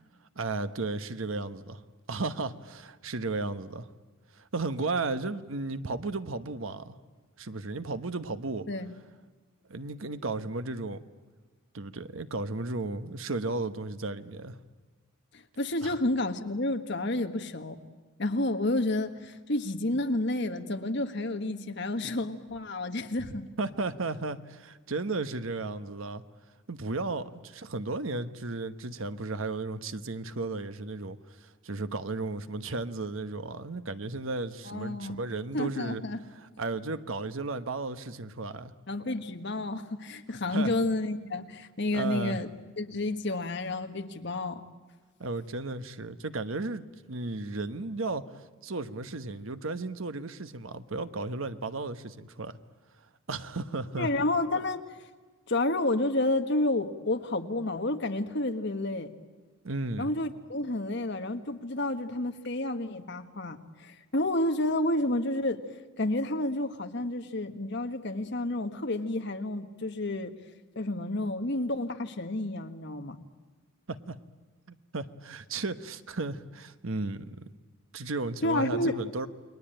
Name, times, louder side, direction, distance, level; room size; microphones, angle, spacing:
voice 1, 0.4-1.8 2.1-3.9 4.3-7.0 7.4-8.7 9.7-11.0 11.7-14.6 15.8-16.0 23.3-26.2 26.7-36.0 36.3-38.7 40.5-40.7 41.9-42.4 45.2-52.6 53.3-54.1 59.6-60.1 73.9-74.2 74.7-77.5 77.9-79.3, right 3 dB, 75° right, 1.1 m, -34 dB
voice 2, 15.6-17.8 18.2-23.4 34.6-35.2 35.5-36.2 38.9-42.5 42.8-44.6 54.0-54.8 55.5-59.1 60.0-65.6 66.0-70.3 70.7-73.2 78.4-78.9, left 2 dB, 55° left, 1.5 m, -30 dB
29.5 x 21.5 x 9.0 m
head